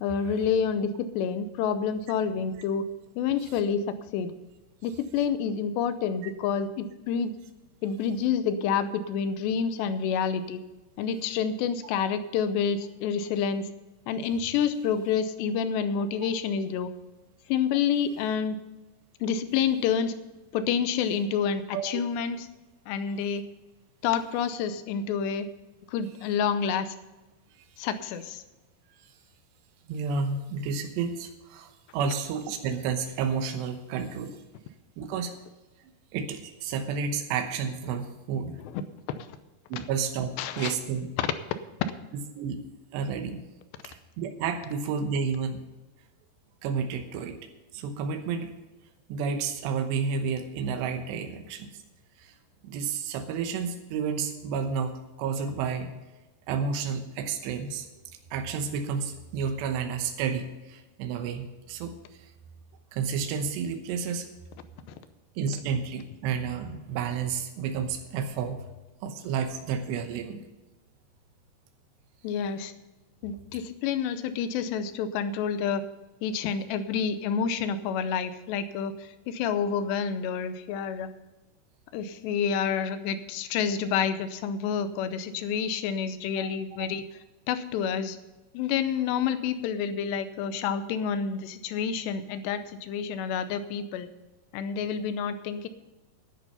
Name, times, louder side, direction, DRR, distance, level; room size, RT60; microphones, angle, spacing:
voice 1, 0.0-2.9 3.2-4.3 4.8-7.3 7.8-10.6 11.0-13.7 14.1-16.9 17.5-18.6 19.2-20.1 20.5-22.5 22.9-23.5 24.0-25.5 25.9-26.9 27.8-28.4 38.6-38.8 39.2-39.3 40.4-40.8 41.2-41.3 72.2-72.7 73.2-75.8 76.2-81.1 81.9-87.0 87.5-88.2 88.5-94.1 94.5-95.7, left 7 dB, 80° left, 11 dB, 2.9 m, -28 dB
voice 2, 29.9-34.4 35.0-35.3 36.1-38.6 39.7-41.1 42.3-42.6 42.9-43.4 43.8-45.7 46.6-47.4 47.7-48.5 49.1-51.8 52.2-52.4 52.6-55.9 56.5-57.9 58.3-62.3 62.9-64.3 65.4-68.7 69.0-70.4 86.4-86.5, right 6 dB, 80° right, 6 dB, 3.2 m, -31 dB
10.5 x 10.5 x 5.6 m, 1.1 s
omnidirectional pair, 5.0 m